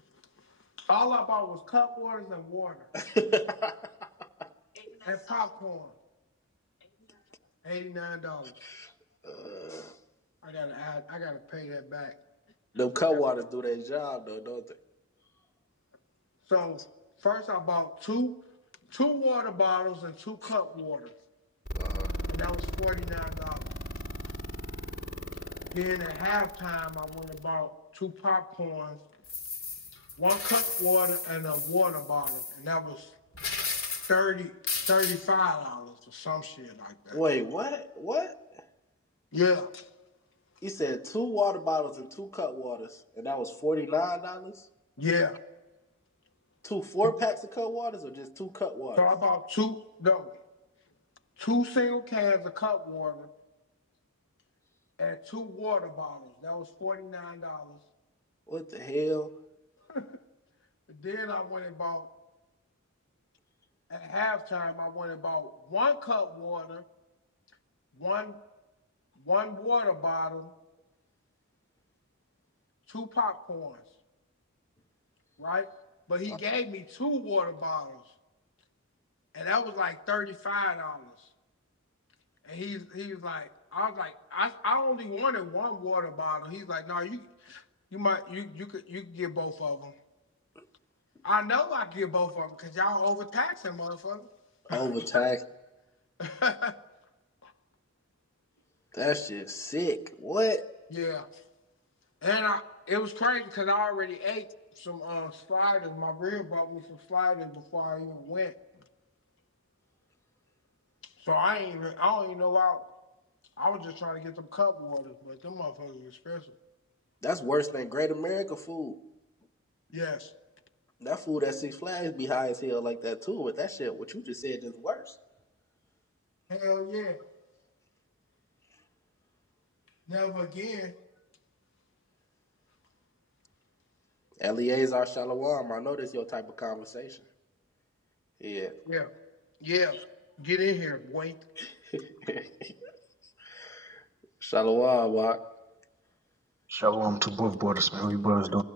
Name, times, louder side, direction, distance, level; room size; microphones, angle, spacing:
voice 1, 0.8-2.9 4.7-5.9 7.6-8.5 10.4-12.1 16.5-16.8 17.2-18.3 18.9-21.1 22.3-23.7 25.7-29.0 30.2-33.1 34.1-34.5 34.9-37.2 39.3-39.8 45.0-45.4 47.0-47.1 49.0-50.3 51.4-53.3 55.0-57.8 59.9-60.2 60.9-62.1 63.9-66.8 68.0-68.4 69.3-70.5 72.9-73.8 75.4-75.7 76.1-78.0 79.3-81.1 82.4-87.6 87.9-89.9 91.2-94.3 94.7-94.8 95.1-95.3 96.2-96.7 97.4-97.5 100.9-101.3 102.2-104.5 104.8-108.5 111.2-112.8 113.6-116.4 119.9-120.3 126.5-127.2 130.1-130.9 138.9-139.1 139.6-140.0 140.4-141.4, left 3 dB, 65° left, 1.0 m, -30 dB
voice 2, 2.9-4.5 4.9-5.0 8.6-8.9 9.2-10.0 12.7-14.6 20.4-20.5 21.8-22.1 37.1-38.6 40.6-44.6 46.6-49.0 58.5-59.3 76.3-76.4 90.6-90.7 94.7-95.4 98.9-100.6 117.2-119.0 121.0-125.1 134.4-137.2 138.4-138.7 141.6-142.9 143.4-144.0 144.4-145.4, left 1 dB, 15° left, 1.0 m, -31 dB
sound 1, 21.7-27.4, equal, 45° left, 3.5 m, -36 dB
sound 2, 29.2-32.6 33.3-34.2 34.7-35.2, left 4 dB, 90° left, 2.9 m, -33 dB
voice 3, 146.7-148.6, right 2 dB, 10° right, 0.9 m, -27 dB
28.5 x 20.0 x 8.3 m
head